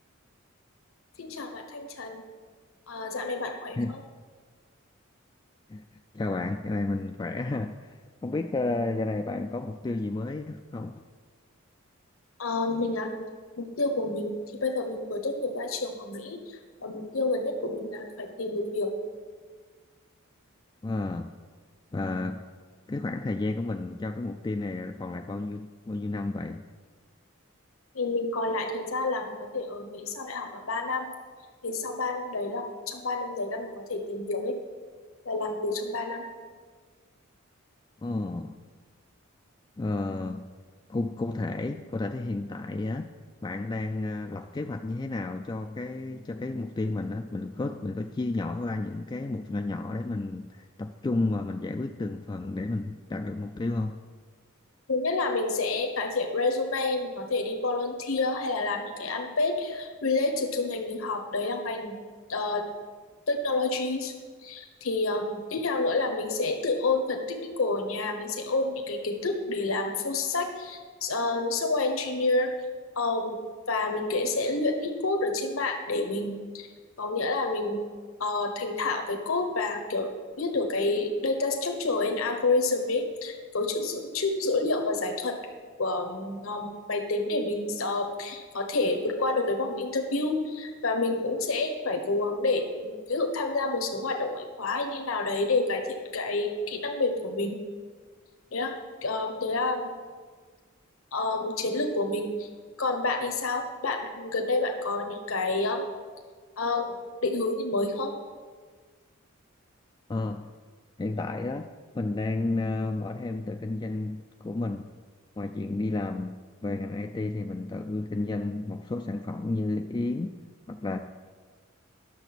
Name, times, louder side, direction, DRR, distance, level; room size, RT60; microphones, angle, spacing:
voice 1, 1.2-2.2 2.9-4.0 12.4-13.1 13.6-18.9 27.9-31.1 31.6-34.6 35.2-36.2 54.9-62.0 62.3-62.6 63.3-64.1 64.4-72.5 73.0-73.4 73.7-76.7 77.0-77.8 78.2-80.1 80.4-85.4 85.8-97.6 98.5-98.7 99.0-99.9 101.1-102.5 102.8-105.9 106.6-106.9 107.2-108.1, left 3 dB, 75° left, 3 dB, 1.2 m, -29 dB
voice 2, 6.1-11.0 20.8-21.4 21.9-22.4 22.9-26.7 38.0-38.6 39.8-40.5 40.9-43.1 43.4-54.0 110.1-110.5 111.0-111.7 111.9-114.9 115.4-120.4 120.7-121.0, left 2 dB, 20° left, 4 dB, 0.3 m, -31 dB
10.5 x 6.8 x 6.1 m, 1.5 s
head